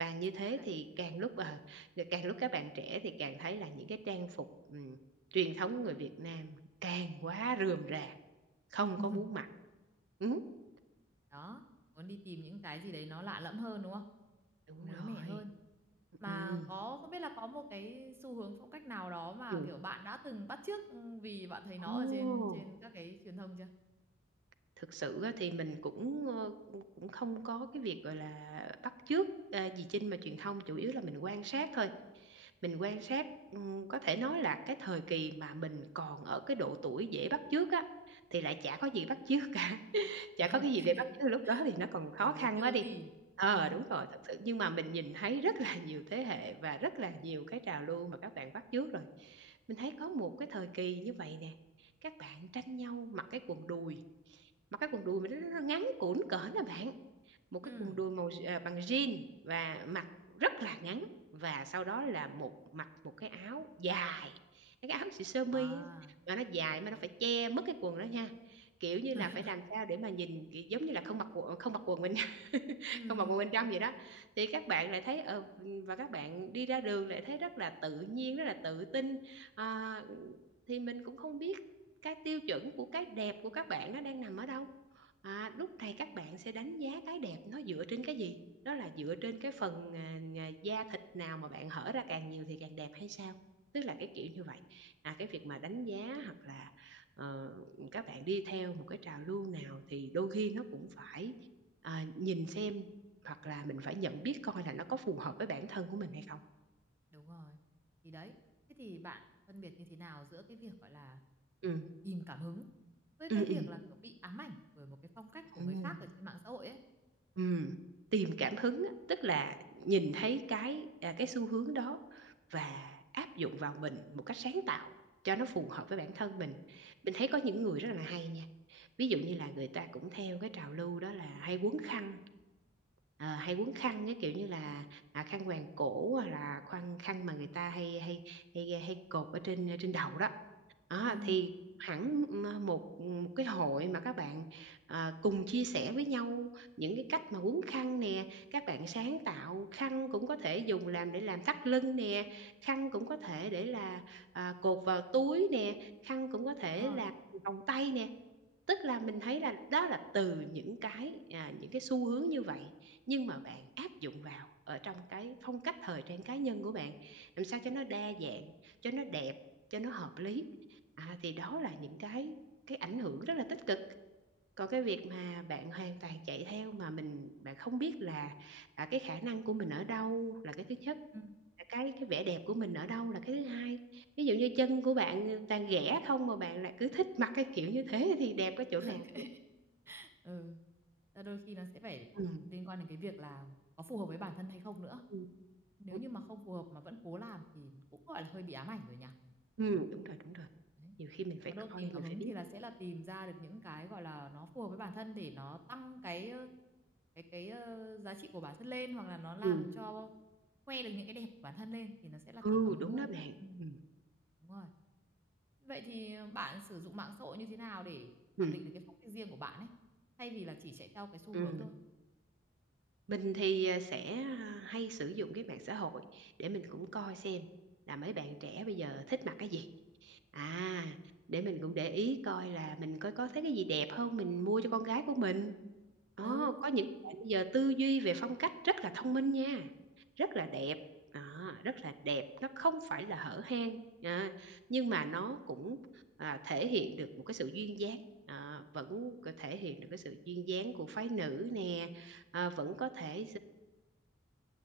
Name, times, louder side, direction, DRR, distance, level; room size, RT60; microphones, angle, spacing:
voice 1, 0.0-5.0 5.3-8.1 8.7-9.4 10.2-10.4 14.7-15.4 16.3-16.7 19.5-19.7 21.9-22.6 24.8-28.8 29.1-29.3 29.5-31.9 32.2-33.2 33.5-42.8 43.4-51.5 52.0-54.0 54.8-56.9 57.5-60.0 60.3-62.8 63.2-65.9 66.3-81.6 82.0-84.7 85.0-88.4 88.7-93.3 93.7-101.3 101.8-102.9 103.2-106.4 111.6-111.9 113.3-113.7 115.6-116.0 117.4-117.7 118.1-124.9 125.2-132.2 133.2-140.3 140.9-141.5 141.8-158.1 158.7-169.3 169.7-170.4 171.0-172.4 172.7-173.8 174.6-181.0 181.7-189.0 192.2-192.4 195.1-195.3 195.9-196.0 199.6-200.5 201.0-202.3 209.4-209.7 212.4-213.3 213.6-213.8 218.4-218.6 221.3-221.7 223.1-227.5 227.9-229.7 230.0-231.0 231.3-235.5 236.2-239.7 240.2-240.8 241.1-245.8 246.2-248.0 248.3-253.4, right 4 dB, 65° right, 12 dB, 0.5 m, -37 dB
voice 2, 9.0-9.3 11.3-11.6 12.0-14.0 14.8-15.5 16.2-23.7 40.4-41.0 41.5-41.6 42.2-43.1 43.5-43.8 57.6-58.0 65.5-66.1 66.9-67.0 69.1-69.5 72.9-73.5 107.1-107.6 108.0-108.3 108.7-109.2 109.5-111.2 112.0-112.6 113.2-116.8 141.0-141.4 156.8-157.1 181.1-181.3 188.8-189.3 189.9-190.6 191.1-192.1 192.5-195.0 195.8-199.1 200.8-200.9 201.5-206.5 207.2-210.1 210.7-213.1 213.4-213.7 214.4-214.7 215.6-218.1 218.4-218.7 219.0-219.7 220.2-221.7 236.2-236.6, right 1 dB, 10° right, 9 dB, 0.6 m, -46 dB
8.7 x 7.4 x 7.8 m, 1.1 s
head